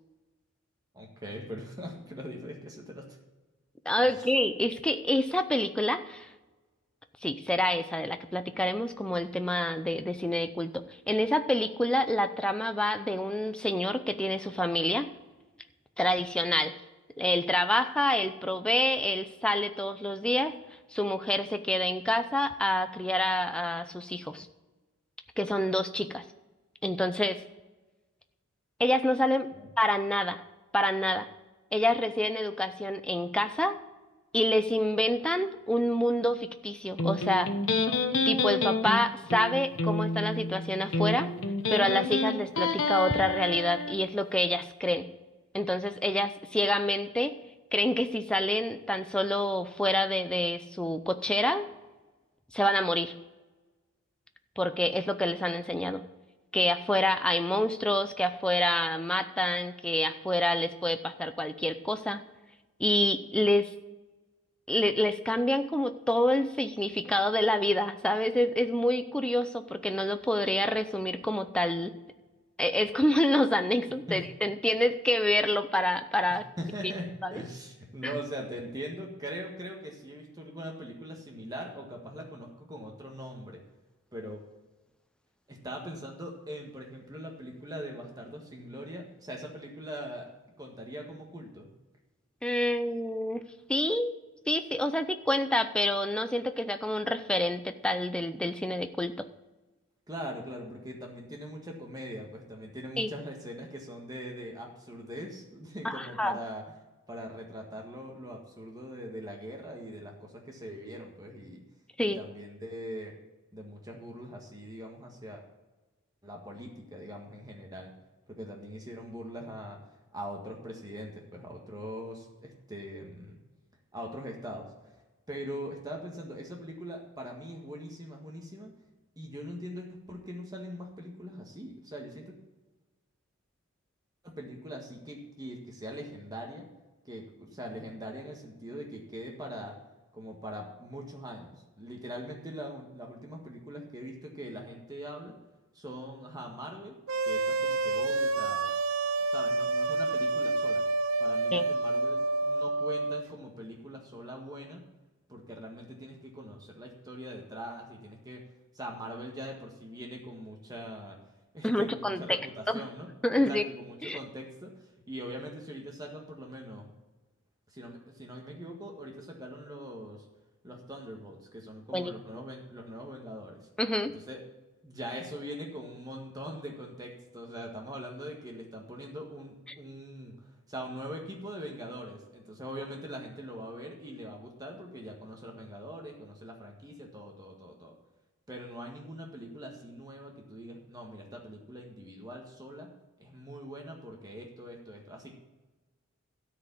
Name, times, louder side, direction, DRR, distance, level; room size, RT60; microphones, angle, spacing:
voice 1, 0.9-3.2 29.5-29.7 74.1-74.3 76.3-83.6 84.1-84.4 85.5-90.3 90.6-91.7 100.1-106.6 107.1-111.6 112.0-113.1 113.5-115.4 116.2-117.9 118.3-119.8 120.1-123.4 123.9-124.7 125.3-128.7 129.1-132.3 134.2-136.6 137.0-139.7 140.1-145.3 145.7-147.0 147.2-148.7 149.3-150.8 151.2-154.8 155.3-158.4 158.7-161.2 161.5-166.9 167.7-170.2 170.6-173.7 174.1-174.4 174.8-180.3 180.7-188.0 188.5-192.9 193.2-195.4, equal, 20° right, 1 dB, 1.7 m, -42 dB
voice 2, 3.9-6.3 7.2-15.1 16.0-16.7 17.2-20.5 20.9-24.5 25.4-26.2 26.8-27.4 28.8-29.5 29.8-30.4 30.7-31.3 31.7-33.8 34.3-37.5 38.3-41.3 41.7-45.1 45.5-47.3 47.7-51.7 52.5-53.1 54.6-56.0 56.5-62.2 62.8-63.7 64.7-71.9 72.6-76.4 78.0-78.1 92.4-93.4 93.7-94.1 94.5-99.1 103.0-103.1 105.8-106.4 112.0-112.2 151.5-151.7 161.6-162.4 162.7-162.8 163.2-163.6 164.0-164.2 171.9-172.1 173.8-174.1, left 1 dB, 5° left, 8 dB, 0.5 m, -27 dB
Electric guitar, 37.0-44.0, left 3 dB, 70° left, 1.0 m, -29 dB
sound 1, 147.1-153.2, right 3 dB, 80° right, 0.6 m, -28 dB
13.0 x 5.0 x 8.5 m, 1.1 s
head